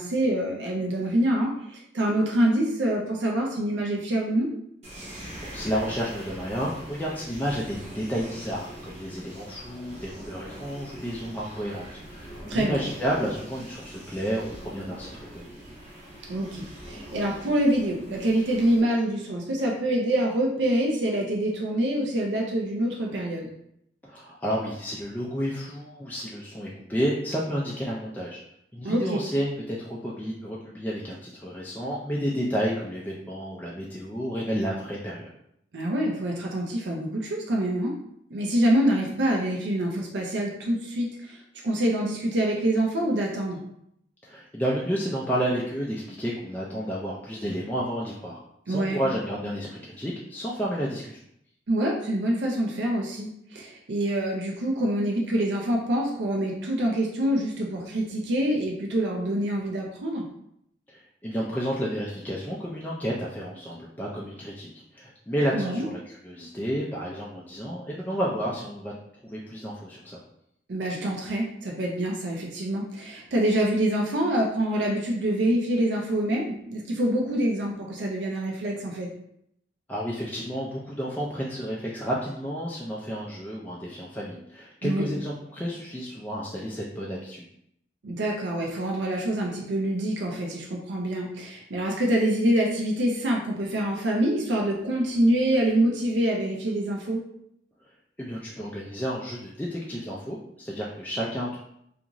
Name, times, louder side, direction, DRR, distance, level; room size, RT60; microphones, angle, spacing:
voice 1, 0.0-4.5 12.5-12.8 16.3-23.5 28.8-29.2 35.7-37.9 38.3-43.6 48.7-49.0 51.7-60.2 65.5-65.9 70.7-79.1 84.8-85.1 88.0-97.2, right 1 dB, 70° right, -1 dB, 0.5 m, -26 dB
sound 1, 4.8-18.8, right 1 dB, 35° right, 0.9 m, -43 dB
voice 2, 5.1-15.5 24.0-28.4 28.7-35.3 44.2-48.4 48.7-51.2 60.9-68.9 69.2-70.2 79.9-87.5 98.2-101.6, equal, 10° left, -5 dB, 0.3 m, -31 dB
2.4 x 2.4 x 2.9 m, 0.73 s
head